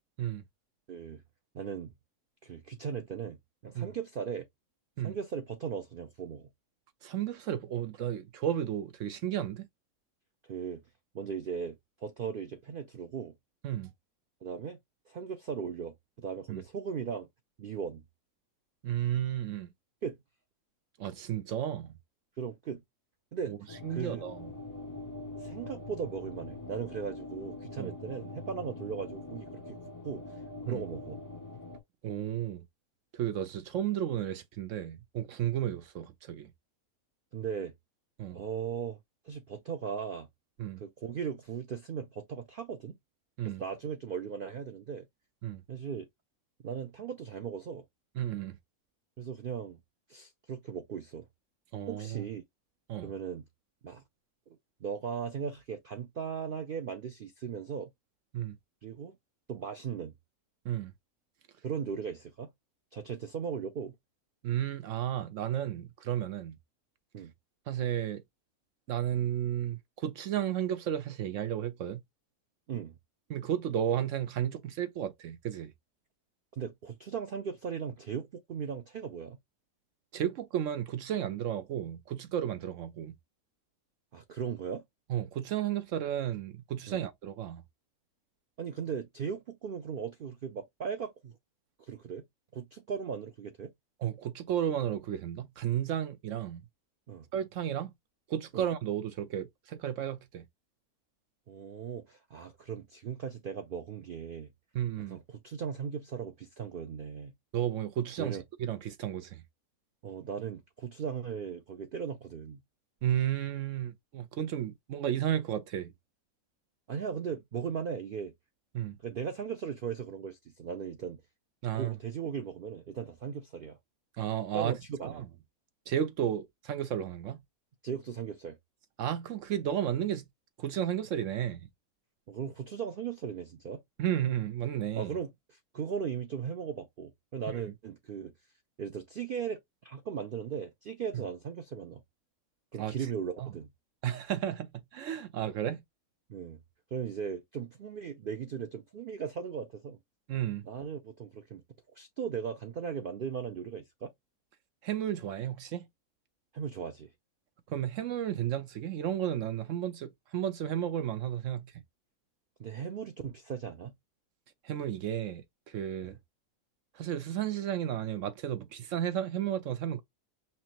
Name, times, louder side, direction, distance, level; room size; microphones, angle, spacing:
voice 1, 0.9-1.2 1.5-1.9 2.4-3.4 3.6-4.4 5.0-6.5 10.4-10.8 11.1-13.3 14.4-14.8 15.1-17.3 17.6-18.0 20.0-20.2 22.4-22.8 23.3-23.6 23.9-24.2 25.4-30.4 30.7-31.2 37.3-37.7 38.3-39.0 39.3-40.3 40.8-43.0 43.4-45.1 45.7-46.1 46.6-47.8 49.2-49.8 50.1-51.3 51.9-52.4 53.0-53.4 53.8-54.0 54.5-57.9 58.8-59.1 59.5-60.1 61.6-62.5 62.9-64.0 67.1-67.3 72.7-73.0 76.5-79.4 84.1-84.8 86.9-87.0 88.6-91.3 91.8-92.2 92.5-93.7 97.1-97.3 98.5-98.7 101.5-104.5 105.1-107.3 108.2-108.4 110.0-112.6 116.9-118.3 119.0-121.2 121.7-123.8 124.5-125.3 127.8-128.6 132.3-133.8 135.0-138.3 138.8-142.0 142.7-143.7 146.3-146.6 146.9-150.0 150.6-151.6 152.0-154.1 156.5-157.1 162.6-163.9 166.0-166.2, right 7 dB, 85° right, 0.4 m, -38 dB
voice 2, 7.0-9.7 13.6-13.9 16.5-16.6 18.8-19.7 21.0-21.9 23.5-23.6 23.8-24.5 27.8-27.9 30.7-30.8 32.0-32.6 33.1-36.5 38.2-38.4 40.6-40.8 43.4-43.6 45.4-45.6 48.2-48.6 51.7-52.2 52.9-53.1 58.3-58.6 60.6-60.9 64.4-66.5 67.7-68.2 68.9-72.0 73.3-75.7 80.1-83.1 85.1-87.6 94.0-96.6 97.3-97.9 98.3-100.4 104.7-105.2 107.5-109.4 113.0-115.9 118.7-119.0 121.6-122.0 124.2-124.7 125.0-125.3 125.9-127.4 129.0-130.3 130.6-131.7 134.0-135.1 137.5-137.7 141.1-141.2 142.8-142.9 143.4-143.5 144.0-145.8 150.3-150.7 154.8-155.8 157.7-161.7 164.6-166.2 166.9-170.0, right 10 dB, 65° right, 0.9 m, -33 dB
sound 1, 23.7-31.8, left 2 dB, 30° left, 0.3 m, -43 dB
5.7 x 2.1 x 2.8 m
omnidirectional pair, 1.5 m